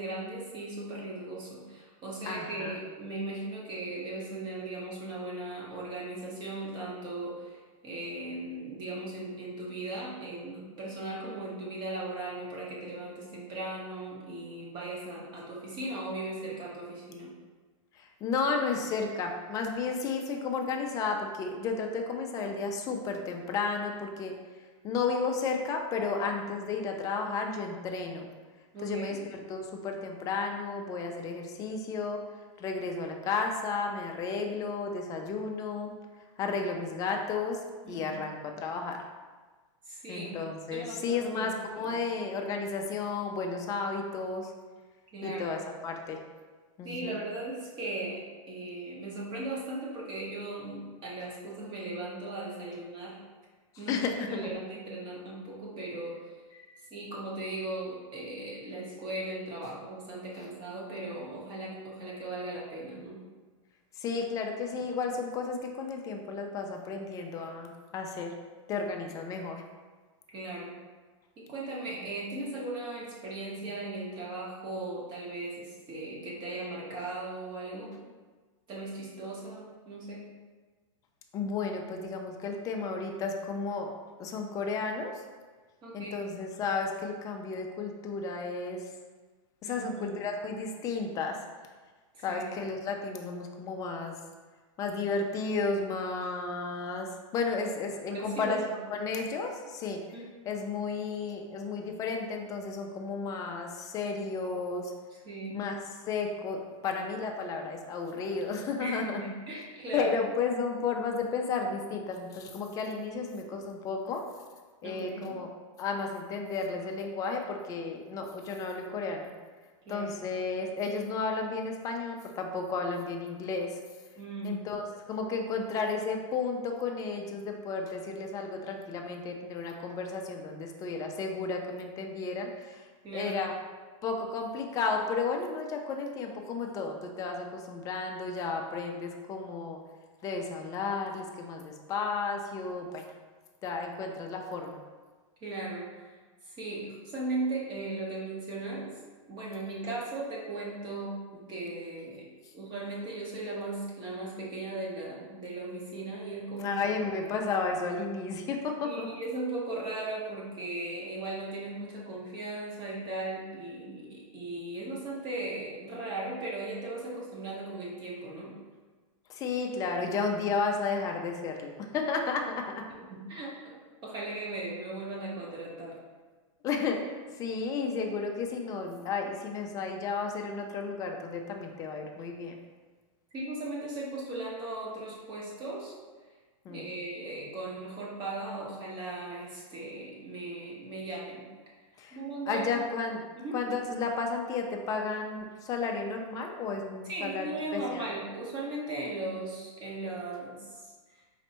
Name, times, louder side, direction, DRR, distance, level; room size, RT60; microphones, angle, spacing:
voice 1, 0.0-17.4 28.7-29.2 37.8-38.2 39.9-40.4 40.7-42.0 45.1-45.6 46.8-48.2 48.5-53.2 53.8-54.0 54.3-56.3 56.9-63.2 70.3-70.8 71.4-77.9 78.7-80.2 85.8-86.2 89.6-90.2 92.1-92.4 98.1-98.8 100.1-100.3 105.2-105.6 108.8-110.1 114.8-115.4 119.9-120.1 124.2-124.6 133.0-133.4 145.4-146.2 146.4-148.9 149.3-152.2 152.5-156.7 157.0-157.1 158.8-168.5 172.9-176.0 183.3-185.9 186.7-191.5 192.1-192.8 193.4-193.6 197.0-201.2, right 2 dB, 25° right, -4 dB, 1.0 m, -38 dB
voice 2, 2.3-2.8 18.0-24.3 24.8-28.3 28.8-32.2 32.6-35.9 36.4-37.6 37.9-39.0 40.1-44.5 45.2-46.2 46.8-47.2 53.9-54.4 64.0-68.3 68.7-69.6 81.3-83.9 84.2-85.2 85.9-88.8 89.6-91.4 92.2-94.1 94.8-97.1 97.3-98.6 98.9-100.0 100.5-104.9 105.5-105.8 106.1-106.6 106.8-109.2 109.9-114.2 114.8-115.5 115.8-119.3 119.9-123.7 124.4-132.9 133.1-133.5 134.0-139.8 140.2-143.0 143.6-144.8 156.6-159.1 169.3-172.8 176.6-182.6 186.6-187.0 192.0-192.2 192.5-193.2 193.5-198.0, left 4 dB, 20° left, 3 dB, 0.4 m, -33 dB
4.3 x 3.2 x 2.9 m, 1.4 s
hypercardioid pair, 145°, 18 cm